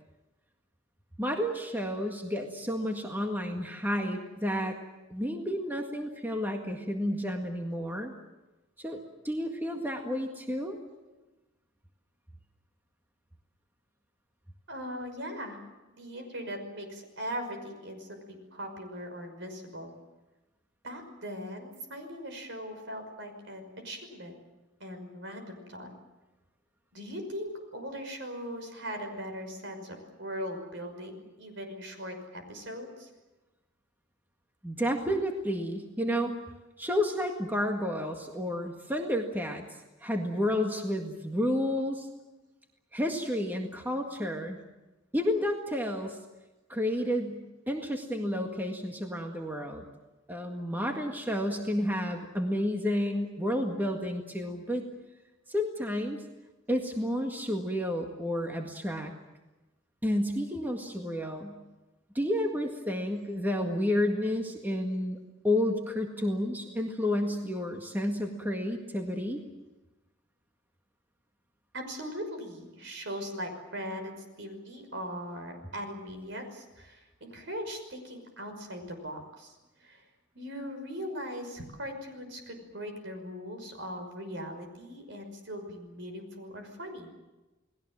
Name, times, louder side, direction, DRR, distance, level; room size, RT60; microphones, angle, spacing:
voice 1, 1.2-4.8 5.1-8.1 8.8-10.8 34.6-36.3 36.8-39.6 40.0-42.1 42.9-44.6 45.1-46.2 46.7-47.4 47.7-49.8 50.3-54.9 55.5-56.2 56.7-59.1 60.0-61.6 62.1-65.2 65.4-69.4, left 1 dB, 10° right, 3 dB, 1.8 m, -31 dB
voice 2, 14.7-15.6 16.0-19.9 20.8-24.4 24.8-25.9 26.9-33.1 41.9-42.4 71.7-80.1 80.3-87.1, equal, 60° right, 6 dB, 5.7 m, -40 dB
29.5 x 19.5 x 7.5 m, 1.1 s
head